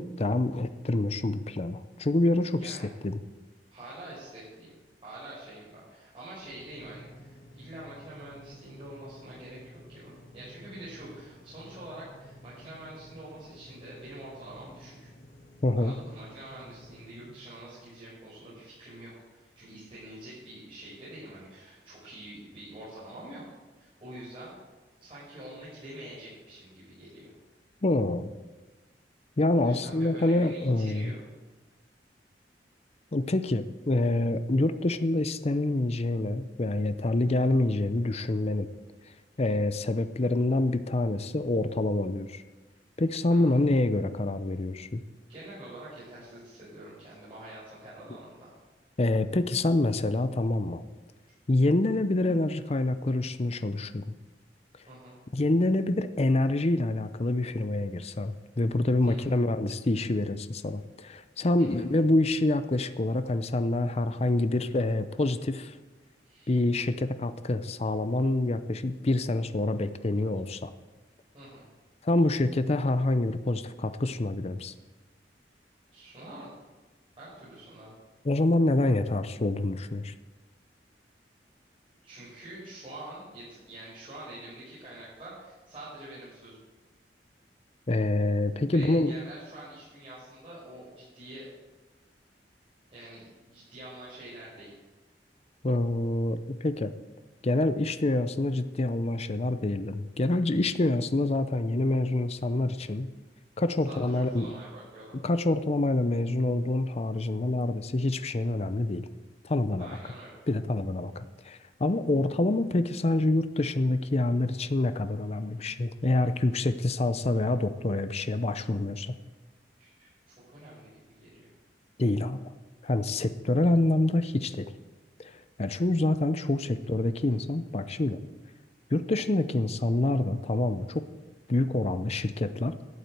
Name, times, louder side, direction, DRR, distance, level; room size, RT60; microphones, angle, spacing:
voice 1, 0.0-3.2 15.6-15.9 27.8-28.3 29.4-31.1 33.1-38.7 39.4-42.4 43.0-45.0 49.0-50.8 51.5-54.1 55.3-65.8 66.5-70.7 72.0-74.7 78.2-80.1 87.9-89.1 95.6-96.9 97.4-103.1 103.6-104.6 105.2-109.1 109.4-109.9 110.5-119.1 122.0-122.4 122.8-124.7 125.2-128.2 128.9-131.0 131.5-132.9, left 2 dB, 35° left, 11 dB, 0.6 m, -26 dB
voice 2, 2.6-2.9 3.7-4.7 5.0-15.1 15.8-23.4 23.8-24.6 25.0-27.3 29.5-31.2 43.3-43.6 45.3-48.5 54.9-55.1 59.0-59.3 61.6-61.9 66.2-66.5 71.3-71.7 75.9-76.5 77.2-77.9 82.0-86.6 88.0-88.1 88.7-91.5 92.9-94.7 103.9-105.1 109.8-110.5 116.5-116.7 119.8-120.1 120.5-121.5, right 1 dB, 30° right, -10 dB, 5.7 m, -46 dB
sound 1, 6.4-17.3, equal, 50° left, 1.8 m, -52 dB
12.0 x 8.4 x 8.9 m, 1.2 s
head